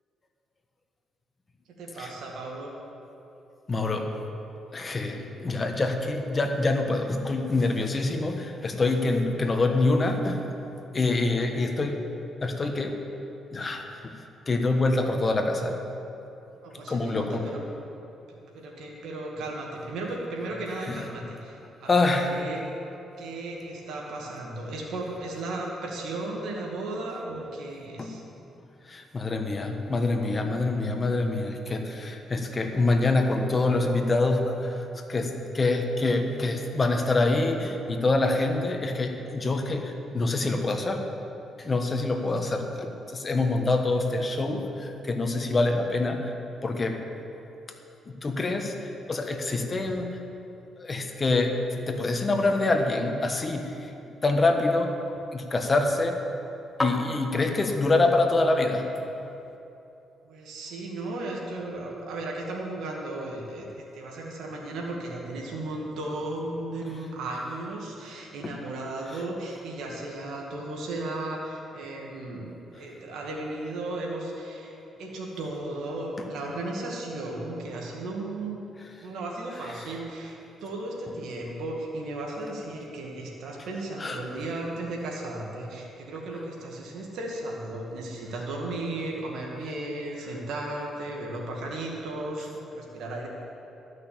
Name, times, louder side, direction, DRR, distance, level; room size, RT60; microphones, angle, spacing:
voice 1, 1.8-2.7 16.6-17.6 18.5-22.6 23.2-28.2 60.2-78.6 79.0-93.3, right 2 dB, 80° right, -2 dB, 2.1 m, -35 dB
voice 2, 3.7-4.1 4.7-10.4 10.9-12.0 12.4-13.0 13.5-14.1 14.5-15.8 16.9-17.4 20.9-21.0 21.8-22.4 28.0-28.1 28.9-41.0 41.6-46.3 46.6-47.0 48.1-50.1 50.8-53.9 54.2-54.9 55.3-56.2 56.8-58.9 68.4-68.5 84.0-84.2, left 2 dB, 30° left, 4 dB, 1.3 m, -26 dB
sound 1, 53.7-59.6, left 1 dB, 15° left, 1.3 m, -40 dB
13.0 x 6.4 x 8.8 m, 2.9 s
cardioid pair, 90°, 0 cm